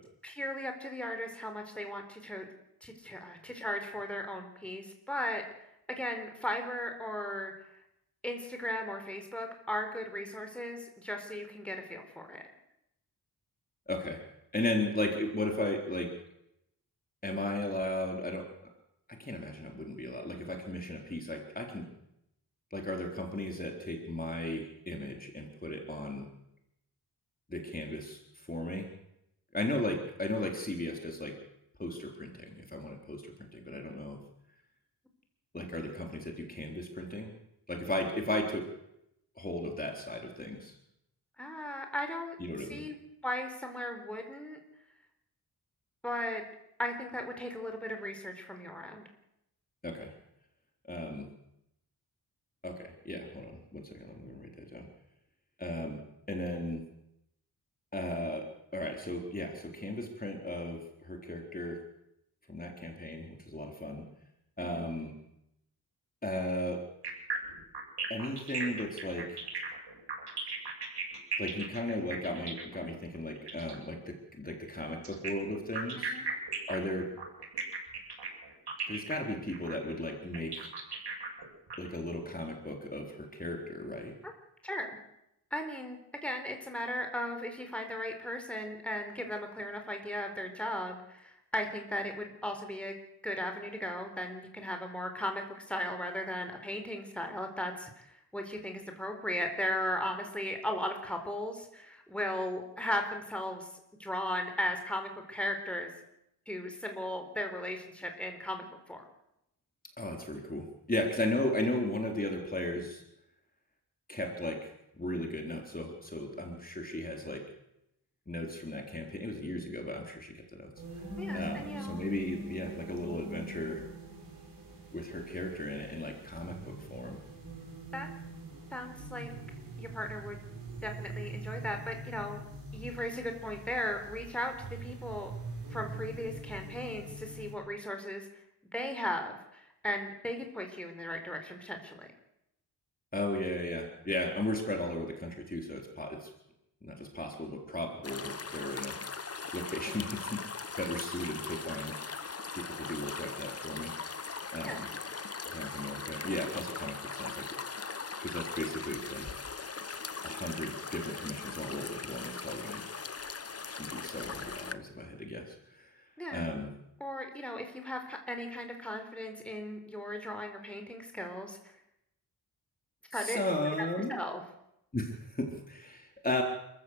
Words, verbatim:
purely up to the artist how much they want to cho- to ch- to charge for their own piece. But again, Fiverr or Instagram or Facebook are good resources just so you can get a feel for it. Okay. And then, like, what if I like? Am I allowed? I don't. I can't imagine I wouldn't be allowed. Like, if I commission a piece, I I can. Like, are there companies that take my image and put it on the canvas for me? I know, like, I know, like C V S does like poster printing if I wanted poster printing, but I don't know if like are there companies that do canvas printing? Like, if I if I took hold of that side of things, Uh, I don't you know what I mean? see why somewhere wouldn't, but I think that would take a little bit of research from your end. Okay. Um, okay. Yeah. Hold on one second. I'm gonna write that down. Um, and then, uh, all right. So yeah. So canvas print of her character from that campaign, which was a lot of fun. Um, uh, anything that's like, like you kind of like got me got me thinking like um like the like the comic book world of things. Hmm. Are there there's got to be people that would like make like a little comic book of her character, right? Sure. I mean, again, it's a matter of if you find the right person and give them a clear enough idea of their job, I think that it would also be a good avenue to go. Then you can have a more comic book style rather than a painting style, if that's what you think is appropriate. There are honestly a lot of couples will have themselves drawn as comic book characters to symbol their relationship in comic book form. Oh, that's really cool. Yeah, because I know I know one of the other players kept like really good notes. So so I'm sure she has like notes from that campaign. It was years ago, but I'm sure she kept the notes. Yeah, Um, and you so know, maybe yeah, like a little adventure with her character in it in like comic book form. that sounds like your partner would definitely enjoy that. But, you know, you've raised a good point there. Reach out to the people from previous campaigns to see what resources they have, and they could point you in the right direction potentially. Oh yeah, yeah, yeah. Yeah, and we're spread all over the country too, so it's po- it's not just possible, but probable that they're in a location better suited to find people to do work like that for me. Yeah. Um, North America. Yeah, plus a comic book sounds like because that's basically like a hundred different commissions all over the one. It's probably gonna be several hundred dollars if I had to guess. Yeah. Um, Or, you know, if you have co- any kind of confidence in your drawing or painting skills, try to exhibit that some. yourself. uh,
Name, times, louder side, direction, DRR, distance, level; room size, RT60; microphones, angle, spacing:
voice 1, 0.2-2.5 2.8-5.4 5.9-7.5 8.2-12.4 41.4-42.4 42.7-43.0 43.2-44.6 46.0-46.4 46.8-49.0 64.6-64.9 76.0-76.3 84.2-84.3 84.6-85.0 85.5-93.0 93.2-103.7 104.0-105.9 106.5-109.1 121.2-122.0 127.9-128.1 128.7-129.3 129.8-130.4 130.8-132.4 132.7-134.5 134.8-135.3 135.7-138.3 138.7-142.1 154.6-154.9 166.2-166.5 167.0-171.7 173.1-173.4 173.8-174.4, left 1 dB, 5° left, 4 dB, 4.2 m, -37 dB
voice 2, 13.9-14.2 14.5-16.1 17.2-18.5 19.2-21.9 22.7-26.3 27.5-28.9 29.5-31.4 31.8-34.2 35.5-37.3 37.7-38.7 39.4-40.7 42.4-42.8 49.8-50.1 50.9-51.3 52.6-54.9 55.6-56.0 56.3-56.8 57.9-58.5 58.7-61.8 62.5-64.0 64.6-65.1 66.2-66.8 68.1-69.4 71.4-76.2 76.7-77.1 78.9-80.7 81.8-84.1 110.0-113.0 114.1-117.4 118.3-120.7 121.3-123.8 124.9-127.2 143.1-146.3 146.8-149.0 149.5-150.4 150.8-151.9 152.6-153.9 154.5-154.9 155.5-157.4 158.2-159.3 160.2-162.8 163.8-166.7 173.1-174.1 174.9-176.4, left 1 dB, 20° left, 2 dB, 3.9 m, -36 dB
sound 1, 67.0-73.8 75.0-81.7, right 5 dB, 80° right, 7.4 m, -37 dB
sound 2, 120.8-137.5, right 2 dB, 55° right, 7.1 m, -43 dB
sound 3, 148.0-164.7, left 5 dB, 35° left, 1.1 m, -40 dB
28.5 x 14.5 x 8.1 m, 0.81 s
wide cardioid pair, 90°, 40 cm